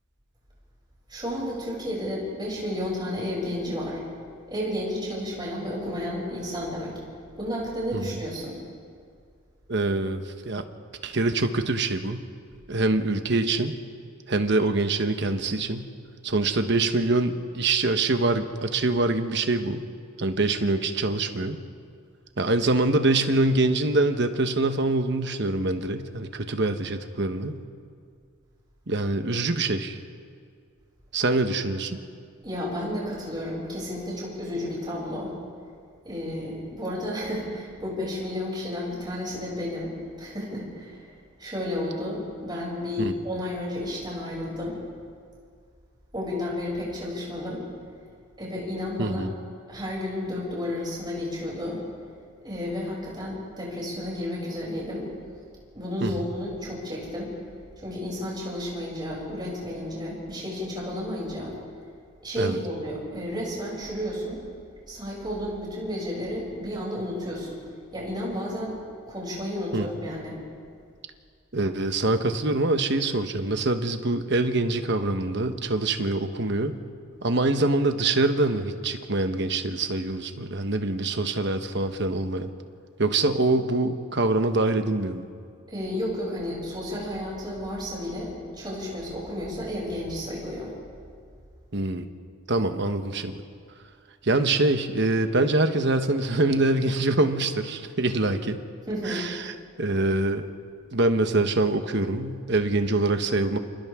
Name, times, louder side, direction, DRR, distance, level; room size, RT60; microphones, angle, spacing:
voice 1, 1.1-4.0 4.5-7.0 7.4-8.6 32.4-35.3 36.1-41.1 41.4-44.8 46.1-47.6 48.4-49.3 49.7-51.8 52.4-55.1 55.8-57.3 57.8-61.6 62.2-64.4 64.9-67.6 67.9-68.8 69.1-70.4 85.7-90.7 98.9-99.3, left 1 dB, 20° right, -5 dB, 6.9 m, -32 dB
voice 2, 9.7-10.6 11.0-12.2 12.7-13.8 14.3-15.9 16.2-19.9 20.2-21.6 22.4-27.6 28.9-30.0 31.1-32.0 43.0-43.1 49.0-49.3 56.0-56.3 62.4-62.6 69.7-69.9 71.5-76.8 77.2-82.5 83.0-85.3 91.7-92.0 92.5-93.3 94.2-98.6 99.0-100.5 100.9-103.6, right 2 dB, 55° right, 8 dB, 1.1 m, -24 dB
28.5 x 27.0 x 3.7 m, 2.2 s
head